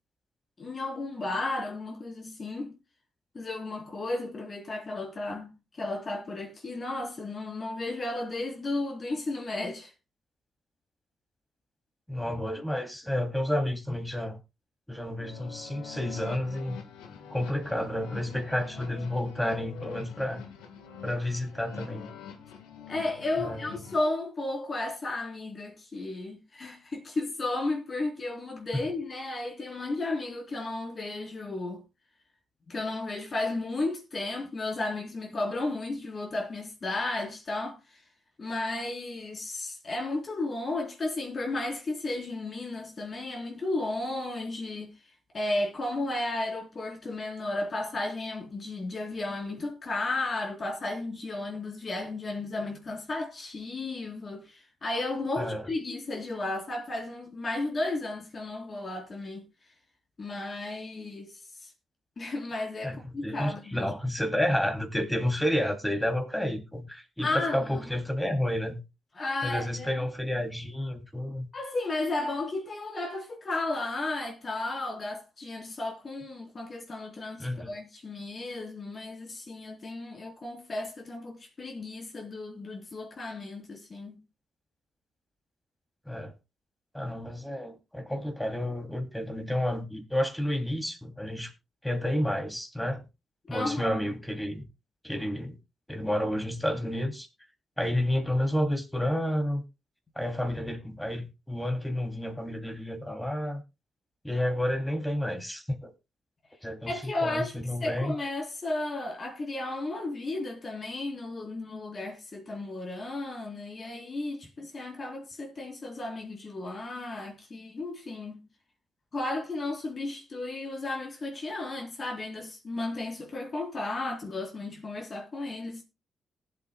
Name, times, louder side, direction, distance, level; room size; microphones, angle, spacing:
voice 1, 0.6-2.7 3.3-9.9 22.9-31.8 32.7-38.0 38.4-44.9 45.3-59.5 60.2-61.7 62.2-63.9 67.2-67.8 69.2-70.1 71.5-84.2 93.5-94.1 106.9-107.5 107.8-118.5 119.1-125.8, left 2 dB, 45° left, 4.1 m, -34 dB
voice 2, 12.1-14.4 14.9-16.8 17.3-20.4 21.0-22.1 23.4-23.7 28.7-28.9 55.4-55.7 62.8-68.8 69.4-71.5 77.4-77.8 86.1-86.3 86.9-91.5 91.8-93.0 93.5-94.6 95.0-95.6 95.9-97.3 97.8-99.6 100.2-103.6 104.2-105.9 106.6-106.9 107.2-108.1, left 1 dB, 5° left, 3.0 m, -30 dB
sound 1, 15.2-24.0, left 7 dB, 90° left, 1.6 m, -45 dB
19.0 x 8.4 x 2.3 m
supercardioid pair, 50°, 0 cm